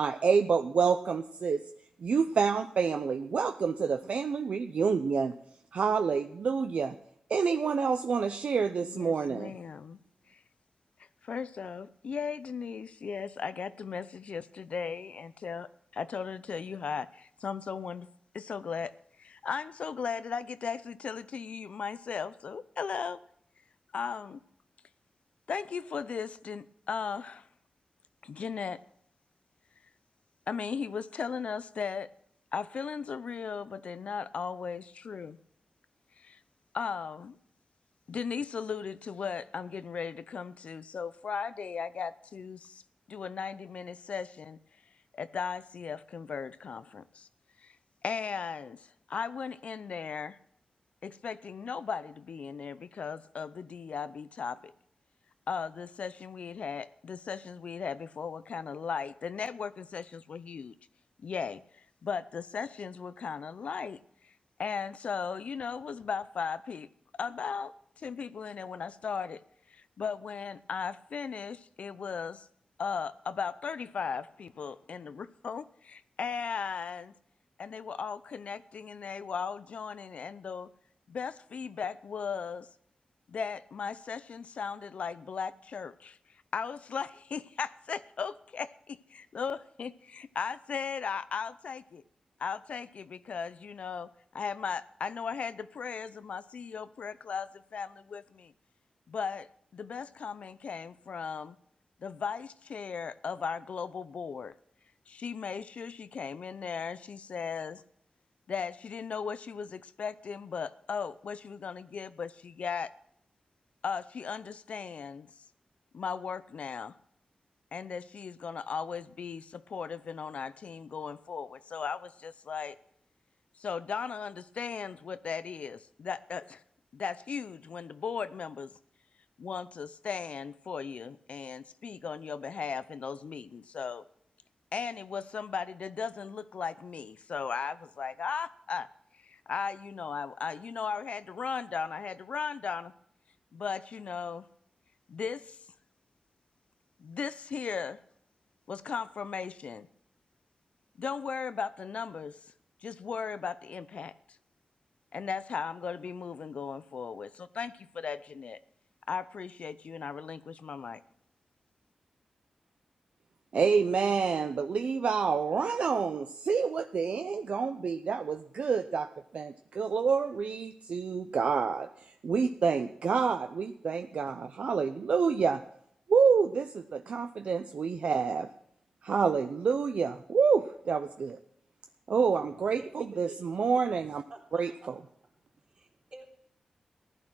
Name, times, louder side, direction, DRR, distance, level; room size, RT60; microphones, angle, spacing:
voice 1, 0.0-1.6 2.0-5.3 5.7-6.9 7.3-9.5 163.5-169.1 169.3-171.9 172.2-175.6 176.1-178.5 179.0-181.4 182.1-184.2 184.5-184.9, right 5 dB, 70° right, 8 dB, 0.6 m, -28 dB
voice 2, 8.8-10.0 10.3-10.4 11.2-18.1 18.3-18.9 19.2-23.2 23.9-24.4 25.5-27.5 28.2-28.8 30.5-32.1 32.5-35.4 36.2-36.4 36.7-37.4 38.1-42.8 43.1-44.6 45.1-47.3 47.6-47.8 48.0-50.4 51.0-54.7 55.5-60.7 61.2-61.6 62.0-64.3 64.6-66.9 67.1-69.4 69.7-72.5 72.8-77.1 77.6-80.7 81.1-82.7 83.3-86.2 86.5-92.0 92.4-98.5 99.1-101.6 102.0-104.5 105.1-107.8 108.5-112.9 113.8-115.3 115.9-116.9 117.7-122.8 123.6-126.6 126.9-128.7 129.4-134.0 134.7-138.9 139.2-142.9 143.5-144.5 145.1-145.6 147.0-148.0 148.7-149.9 151.0-152.5 152.8-154.1 155.1-158.6 159.1-161.0, left 6 dB, 70° left, 14 dB, 0.6 m, -37 dB
voice 3, 182.4-183.4 184.3-184.9 185.7-186.3, right 3 dB, 55° right, 0 dB, 3.5 m, -49 dB
15.0 x 11.0 x 6.1 m, 0.69 s
wide cardioid pair, 105°, 2 cm